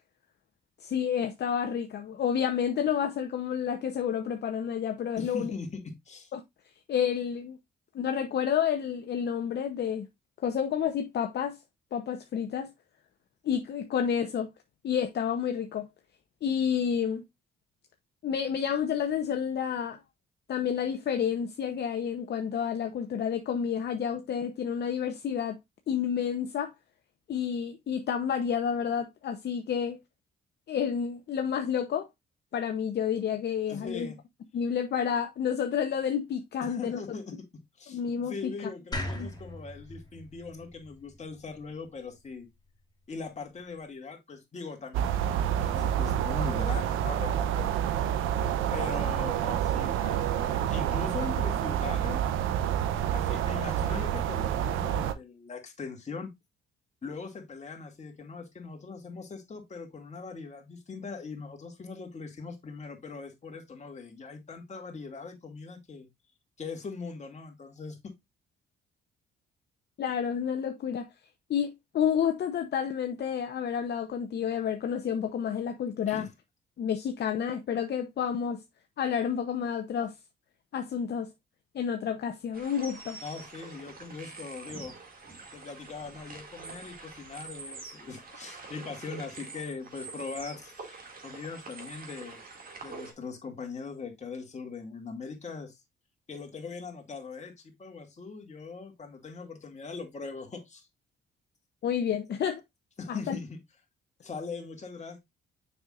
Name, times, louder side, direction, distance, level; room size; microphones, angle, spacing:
voice 1, 0.8-5.5 6.3-6.4 6.9-7.6 7.9-10.1 10.4-11.6 11.9-12.7 13.4-14.5 14.8-15.9 16.4-17.2 18.2-20.0 20.5-25.6 25.9-26.7 27.3-30.0 30.7-32.1 32.5-34.1 34.5-37.0 37.9-38.5 39.2-39.3 70.0-71.1 71.5-76.3 76.8-78.6 79.0-80.1 80.7-81.3 81.7-83.2 101.8-102.6 103.1-103.4, left 8 dB, 60° left, 0.8 m, -30 dB
voice 2, 5.2-6.3 33.7-34.2 36.6-37.3 37.8-42.5 43.1-47.7 48.7-52.2 53.1-56.3 57.0-66.1 66.6-68.1 76.1-76.3 83.2-85.0 85.5-92.4 92.8-95.8 96.3-100.9 103.0-103.6 104.2-105.2, left 4 dB, 35° left, 2.2 m, -41 dB
sound 1, 38.9-42.1, left 1 dB, 20° left, 2.4 m, -39 dB
sound 2, 44.9-55.1, right 10 dB, 90° right, 0.7 m, -28 dB
sound 3, 82.5-93.1, right 4 dB, 45° right, 2.2 m, -45 dB
6.8 x 5.6 x 2.4 m
cardioid pair, 90°, 20 cm